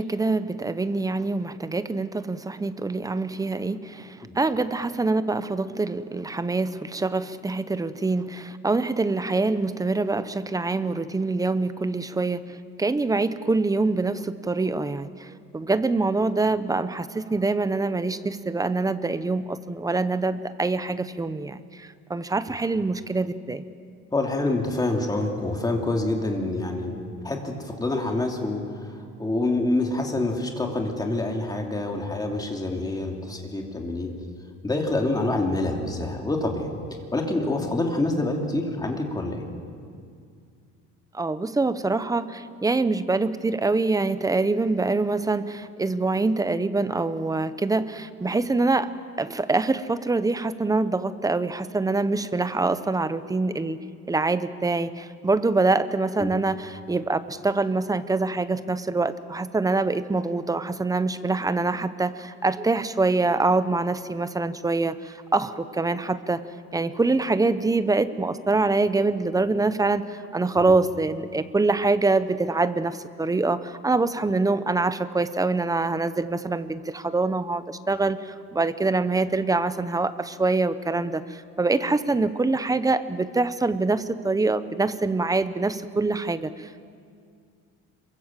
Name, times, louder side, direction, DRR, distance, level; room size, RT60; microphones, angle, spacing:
voice 1, 0.0-12.4 12.8-23.6 41.1-48.9 49.2-53.8 54.1-66.4 66.7-70.1 70.3-86.8, right 3 dB, 10° right, 13 dB, 0.7 m, -25 dB
voice 2, 24.1-28.9 29.2-34.1 34.6-36.7 37.1-39.4 56.2-56.3, left 2 dB, 15° left, 2 dB, 2.9 m, -26 dB
26.5 x 23.5 x 7.5 m, 2.2 s
cardioid pair, 150°, 30 cm